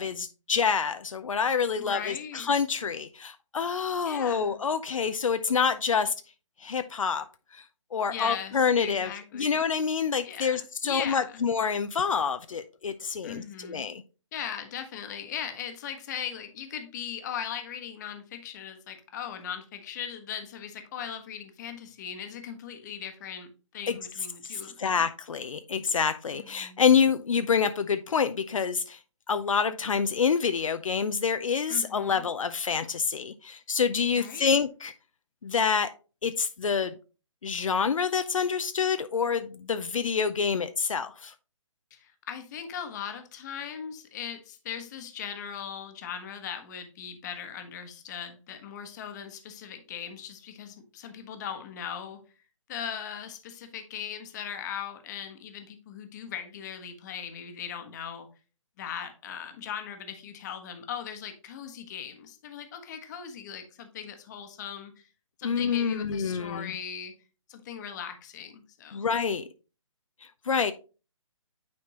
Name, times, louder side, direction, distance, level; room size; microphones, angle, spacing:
voice 1, 0.0-6.1 6.6-7.2 7.5-7.7 7.9-14.0 23.9-24.0 24.5-29.0 29.3-34.9 35.4-35.9 36.2-36.9 37.4-41.3 65.4-66.7 68.9-69.4 70.5-70.7, left 6 dB, 75° left, 0.5 m, -27 dB
voice 2, 1.8-2.5 4.0-4.6 8.1-9.6 10.2-11.4 13.2-13.9 14.3-24.9 26.3-26.8 31.7-32.2 34.1-34.6 41.9-52.2 52.7-58.3 58.8-65.1 65.4-67.1 67.5-69.0, left 8 dB, 35° left, 1.1 m, -39 dB
9.4 x 4.3 x 2.9 m
figure-of-eight pair, 145°, 17 cm